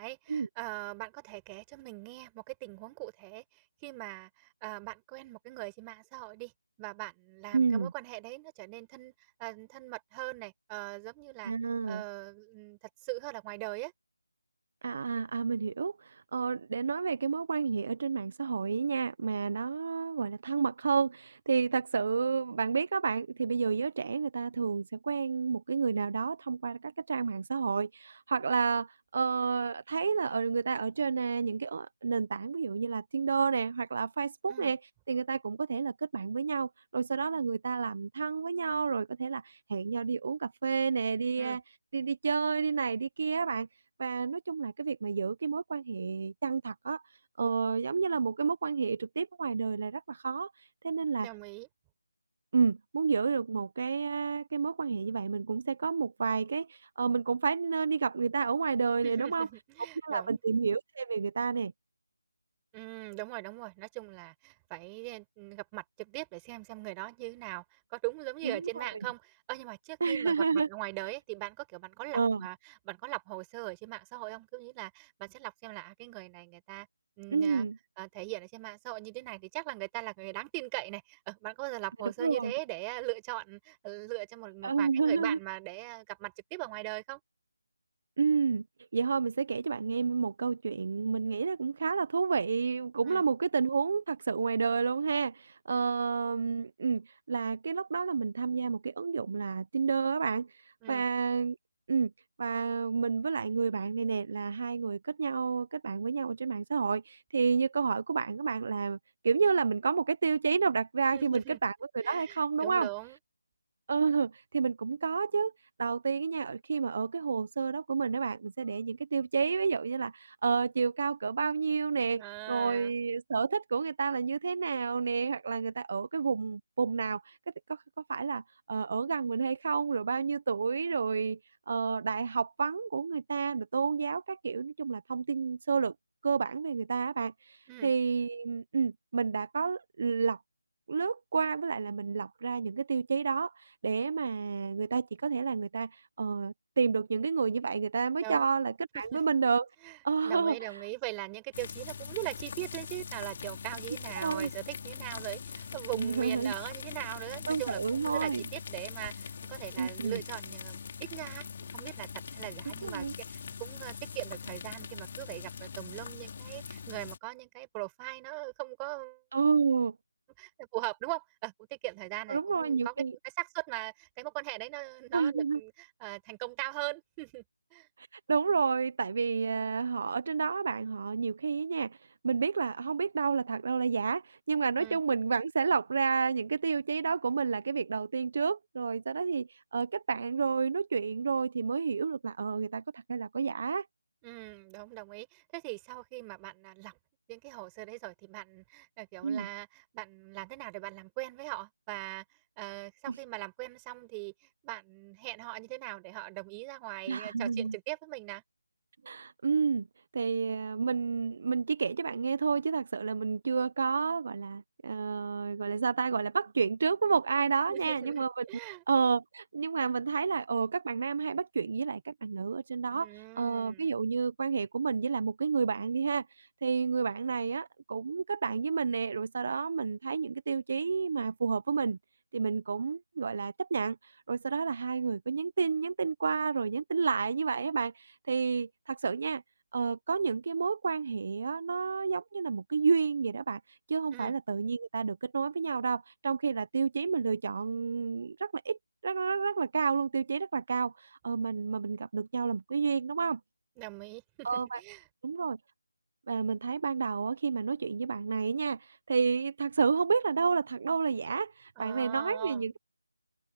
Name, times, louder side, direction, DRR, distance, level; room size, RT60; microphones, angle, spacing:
voice 1, 0.0-3.4 3.8-6.5 6.8-9.1 9.4-11.5 11.9-13.9 34.5-34.7 41.4-41.6 51.2-51.7 59.0-60.4 62.7-67.6 67.9-76.9 77.2-77.6 78.0-87.2 93.0-93.2 100.8-101.0 111.1-111.6 112.0-113.2 122.1-122.9 137.7-137.9 148.2-148.5 149.1-149.2 149.8-150.0 150.2-161.4 161.7-169.2 170.4-173.0 173.4-177.4 177.7-177.9 184.8-185.0 194.2-197.0 197.3-202.2 202.6-204.3 204.6-208.4 217.7-218.8 222.9-223.9 244.1-244.3 253.8-254.5 254.8-255.0 261.8-262.7, right 31 dB, 10° right, 5.9 m, -41 dB
voice 2, 7.5-7.9 11.4-12.0 14.8-34.8 35.1-41.6 41.9-43.7 44.0-51.3 52.5-59.5 60.0-61.7 68.4-68.9 70.0-70.7 72.1-72.5 77.3-77.8 82.0-82.5 84.6-85.4 88.2-88.6 88.9-101.6 101.9-102.1 102.4-109.0 109.2-112.9 113.9-115.5 115.8-127.4 127.7-127.8 128.1-131.4 131.7-135.9 136.2-140.4 140.9-149.6 150.0-150.9 154.1-154.5 155.9-156.5 157.5-158.4 159.8-160.2 162.8-163.1 169.3-170.0 172.3-173.1 175.1-175.6 178.0-193.9 199.2-199.5 203.1-203.2 207.1-207.8 209.0-209.9 210.1-218.5 218.9-232.0 232.3-239.4 239.7-248.8 249.0-253.4 254.4-254.8 255.2-255.6 256.3-262.8, right 5 dB, 40° right, 0.9 m, -30 dB
sound 1, 151.5-167.2, left 6 dB, 35° left, 5.5 m, -42 dB
open air
figure-of-eight pair, 170°, 0 cm